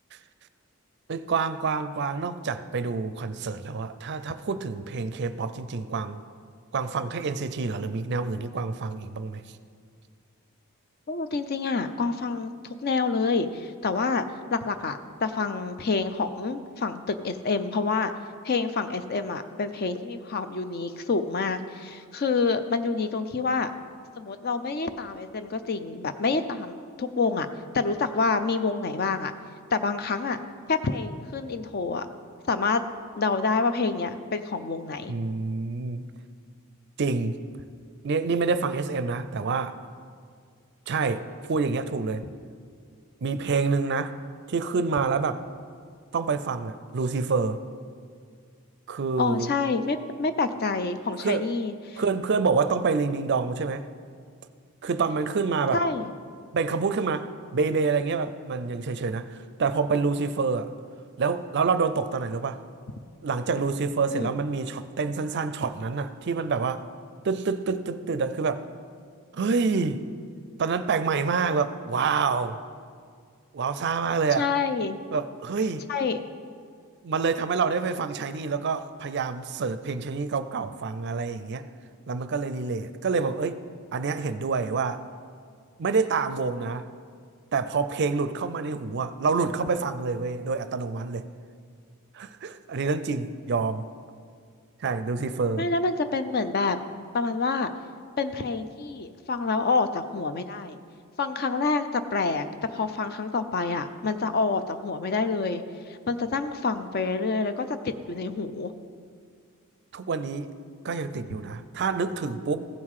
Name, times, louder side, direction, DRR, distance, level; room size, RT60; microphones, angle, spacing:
voice 1, 1.1-6.2 6.7-9.4 35.1-36.1 37.0-37.4 38.0-39.8 40.9-42.2 43.2-44.1 44.5-45.4 46.1-47.6 48.9-49.6 51.2-51.5 52.0-53.9 54.8-55.8 56.5-60.7 61.2-62.6 63.2-66.8 67.2-68.7 69.3-70.0 70.6-72.6 73.5-74.5 75.1-75.9 77.0-81.7 82.1-83.6 83.9-85.0 85.8-86.9 87.5-91.3 92.1-93.9 94.8-95.7 109.9-110.5 110.8-112.6, right 4 dB, 50° right, 12 dB, 0.4 m, -27 dB
voice 2, 11.1-14.2 14.5-18.1 18.4-23.7 24.2-27.5 27.7-29.3 29.7-30.4 30.7-32.1 32.5-32.8 33.2-35.1 49.2-52.0 55.7-56.1 64.1-64.3 74.4-75.0 75.9-76.2 95.6-96.8 97.1-97.7 98.2-100.8 101.2-102.5 102.7-108.7, left 4 dB, 45° left, 10 dB, 0.5 m, -27 dB
15.0 x 5.6 x 4.8 m, 2.1 s
head